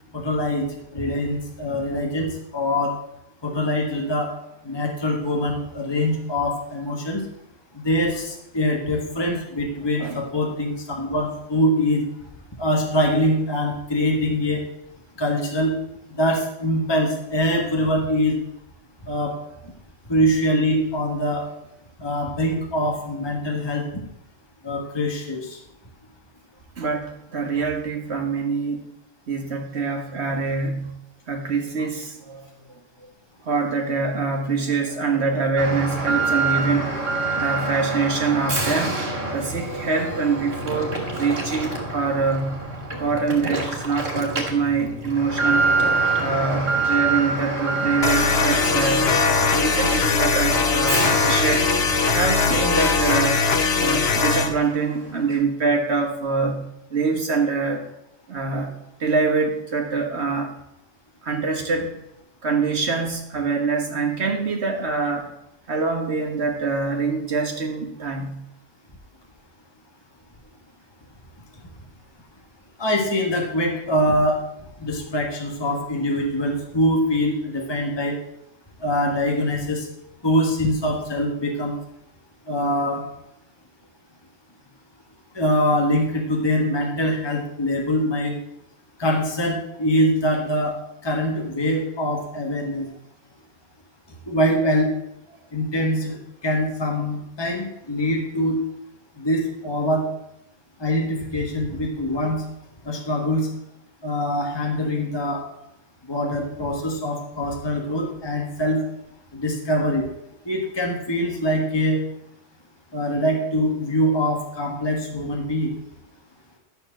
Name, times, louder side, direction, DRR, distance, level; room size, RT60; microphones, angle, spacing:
voice 1, 0.1-2.9 3.4-4.3 4.6-7.3 7.7-12.0 12.6-14.6 15.2-15.7 16.1-18.3 19.0-19.4 20.1-21.5 22.0-24.0 24.6-25.6 72.8-74.4 74.8-78.2 78.8-79.9 80.2-81.7 82.5-83.0 85.3-88.4 89.0-92.9 94.3-94.9 95.5-98.6 99.2-100.0 100.8-102.4 102.8-103.5 104.0-105.4 106.0-108.8 109.3-110.1 110.4-112.0 112.9-115.7, equal, 20° left, 0 dB, 1.5 m, -23 dB
voice 2, 26.8-28.9 29.3-30.9 31.3-32.7 33.5-37.1 37.4-38.9 39.3-42.6 42.9-45.7 46.2-49.1 49.5-51.6 52.0-53.4 53.8-56.6 56.9-57.9 58.3-58.7 59.0-60.5 61.2-61.9 62.4-65.3 65.7-68.4, right 4 dB, 60° right, 2 dB, 2.0 m, -24 dB
Alarm, 35.6-54.2 54.6-54.7 55.3-55.4, right 3 dB, 85° right, 3.0 m, -26 dB
sound 1, 48.0-54.5, left 5 dB, 55° left, 1.2 m, -20 dB
12.5 x 4.5 x 7.6 m, 0.81 s
omnidirectional pair, 1.3 m